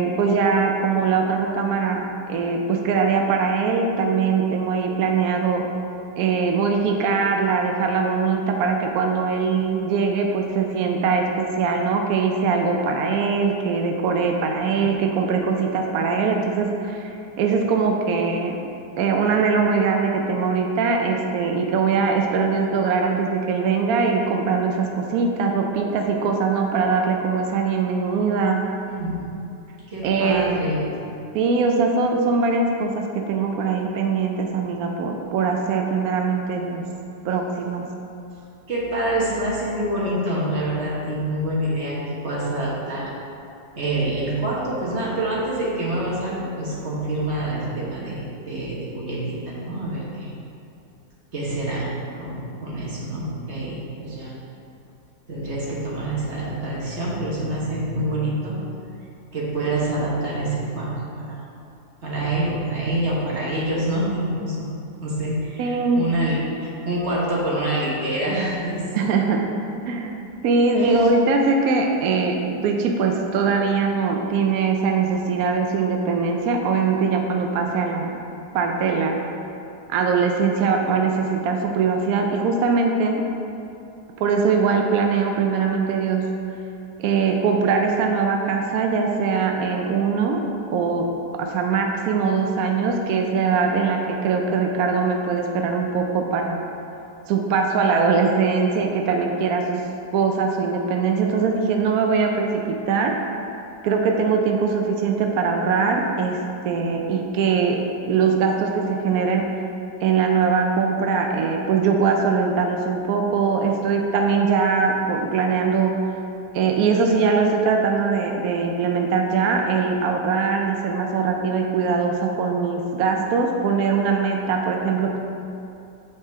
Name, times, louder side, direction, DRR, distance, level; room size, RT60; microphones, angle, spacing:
voice 1, 0.0-5.7 6.2-18.6 19.0-28.7 30.0-30.6 31.3-36.9 37.2-37.9 65.6-66.1 68.9-69.4 69.9-78.2 78.5-79.2 79.9-83.3 84.2-86.3 87.0-91.1 91.4-96.6 97.3-99.8 100.1-103.2 103.8-109.6 110.0-116.1 116.5-125.2, right 5 dB, 70° right, 2 dB, 0.9 m, -21 dB
voice 2, 28.9-29.2 29.9-30.8 38.7-43.1 43.7-50.3 51.3-51.9 52.1-54.3 55.3-58.5 59.3-60.9 61.2-61.4 62.0-64.7 65.0-69.0 70.7-71.1, right 1 dB, 45° right, -6 dB, 1.5 m, -26 dB
7.4 x 5.5 x 3.5 m, 2.6 s
omnidirectional pair, 1.8 m